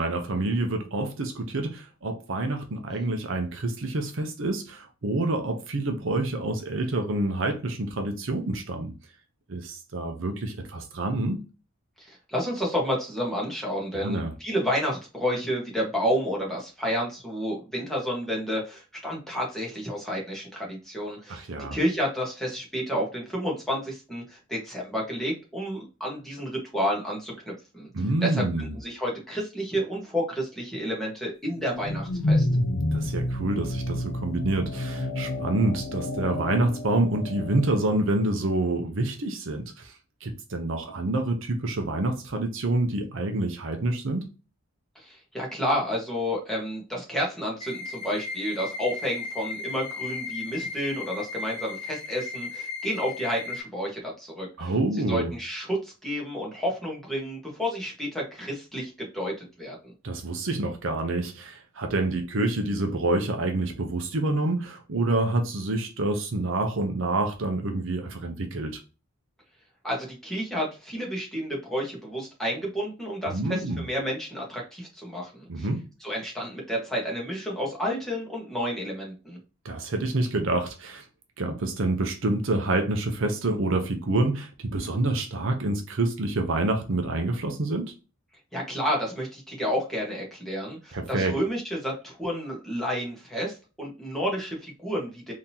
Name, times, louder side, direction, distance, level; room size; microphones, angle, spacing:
voice 1, 0.0-8.9 9.5-11.4 13.9-14.3 21.3-21.8 27.9-28.7 32.9-39.9 40.2-44.3 54.6-55.3 60.0-68.8 73.3-73.8 75.5-75.8 79.6-81.0 81.4-87.9 90.9-91.3, right 2 dB, 60° right, 0.7 m, -27 dB
voice 2, 12.0-27.9 28.2-32.5 44.9-54.7 55.1-59.8 69.8-75.7 76.0-79.4 88.5-95.3, equal, ahead, 1.3 m, -30 dB
sound 1, 31.6-37.9, left 1 dB, 60° left, 0.6 m, -29 dB
sound 2, 47.6-53.6, left 4 dB, 25° left, 0.9 m, -36 dB
3.7 x 2.8 x 2.8 m
head